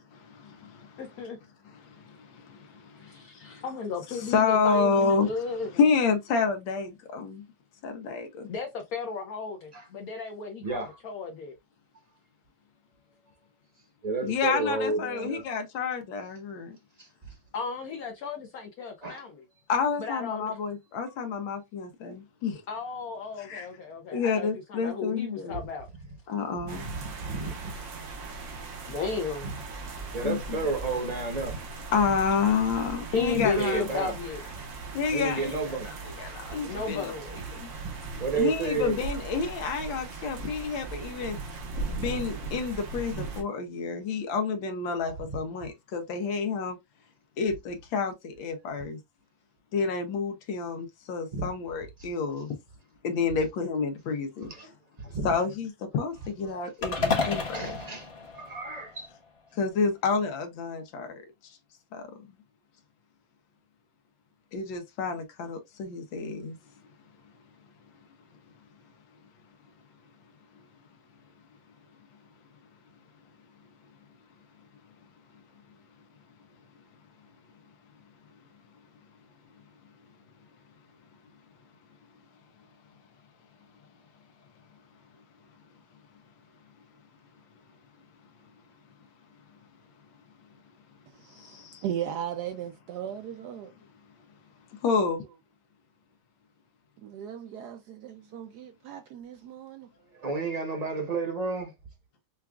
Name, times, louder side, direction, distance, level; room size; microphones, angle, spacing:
voice 1, 0.2-1.0 1.7-3.1 3.4-3.6 4.3-5.3 5.8-7.4 7.8-8.5 14.2-16.8 19.7-22.6 23.4-23.7 24.1-25.6 26.3-26.8 30.2-30.6 31.9-33.9 34.9-35.8 36.2-37.1 37.5-37.7 38.4-41.4 41.9-46.8 47.4-49.0 49.7-52.6 53.0-54.5 55.2-57.7 59.5-61.2 61.9-62.1 64.5-66.6 91.3-91.8 94.8-95.2, left 5 dB, 90° left, 1.5 m, -29 dB
voice 2, 1.0-1.4 3.0-5.7 8.5-11.6 17.5-19.4 20.0-20.6 22.7-25.9 28.0-28.1 28.9-29.5 33.1-34.4 36.6-37.3, left 4 dB, 65° left, 0.9 m, -34 dB
voice 3, 14.0-15.4 17.0-17.1 19.0-19.2 26.6-27.7 30.1-31.6 33.3-34.1 35.1-35.9 37.8-37.9 38.2-39.0 42.0-42.1 45.6-45.7 51.3-51.5 54.4-54.7 55.0-55.3 57.0-58.1 58.3-59.1 100.1-101.7, right 3 dB, 35° right, 0.7 m, -31 dB
sound 1, 26.7-43.4, right 4 dB, 85° right, 1.8 m, -39 dB
sound 2, 56.8-59.1, left 4 dB, 40° left, 1.1 m, -31 dB
voice 4, 91.1-93.7 97.0-99.9, right 10 dB, 70° right, 1.0 m, -37 dB
5.6 x 2.4 x 2.3 m
omnidirectional pair, 2.0 m